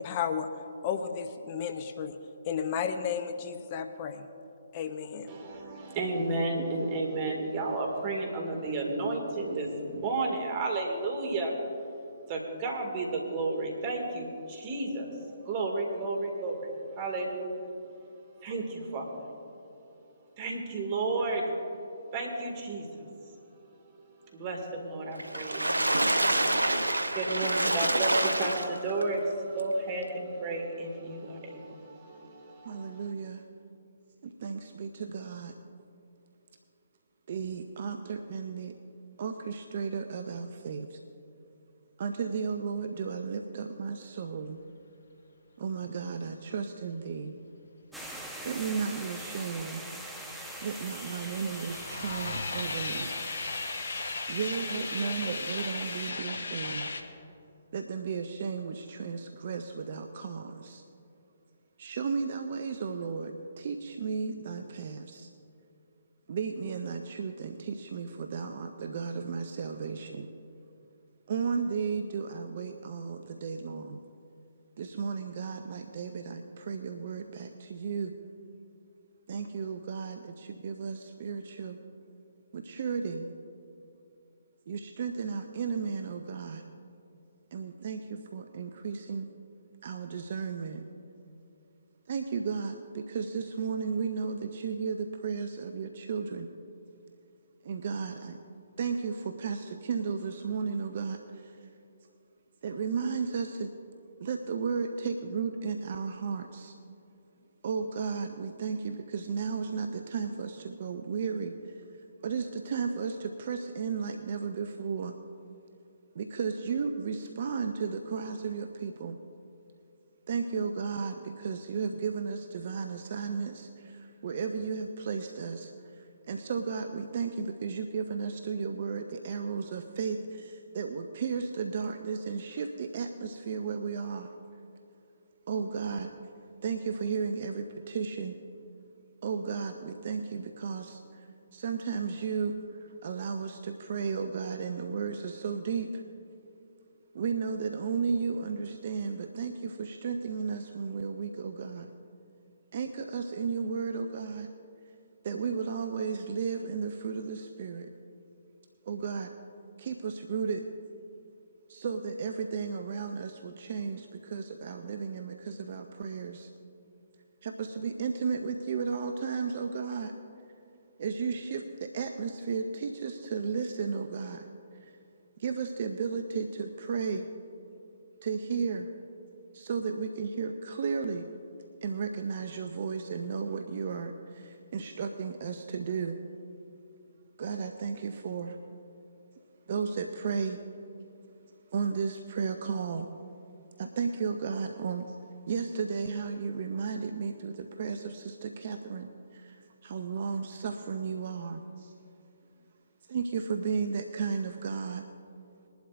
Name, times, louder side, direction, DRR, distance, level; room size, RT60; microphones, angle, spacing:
voice 1, 0.0-2.2 2.4-4.3 4.7-5.3, left 7 dB, 35° left, 8 dB, 0.6 m, -33 dB
voice 2, 5.3-11.5 12.3-15.1 15.5-17.7 18.4-19.1 20.4-21.5 22.1-23.0 23.6-23.7 24.3-33.1, right 2 dB, 30° right, 1 dB, 2.1 m, -32 dB
Water / Splash splatter, 25.2-29.0 29.6-29.7 30.0-30.1, right 1 dB, 85° right, 0.7 m, -27 dB
voice 3, 32.6-33.4 34.2-35.5 37.3-38.7 39.2-41.0 42.0-44.6 45.6-47.3 48.4-49.8 50.6-53.1 54.3-56.9 57.7-60.8 61.8-65.3 66.3-70.3 71.3-74.0 74.8-78.1 79.3-81.8 82.5-83.3 84.7-86.6 87.5-89.3 89.8-90.8 92.1-96.5 97.6-98.4 98.8-101.6 102.6-103.7 104.2-106.8 107.6-111.7 112.2-115.2 116.1-119.2 120.3-134.3 135.5-136.1 136.6-138.4 139.2-146.0 147.1-151.9 152.7-154.5 155.2-157.9 158.8-159.3 159.8-160.7 161.7-166.5 167.4-170.1 171.0-174.9 175.4-177.3 178.2-178.9 179.5-181.3 181.8-186.2 187.4-188.6 189.7-190.6 191.7-193.1 193.8-195.2 195.5-201.9 203.1-205.1, right 5 dB, 50° right, 6 dB, 0.6 m, -34 dB
sound 1, 47.9-56.1, right 1 dB, ahead, 1.0 m, -44 dB
sound 2, 49.9-57.0, left 3 dB, 65° left, 1.0 m, -36 dB
21.5 x 11.5 x 2.5 m, 2.8 s
figure-of-eight pair, 135°, 0 cm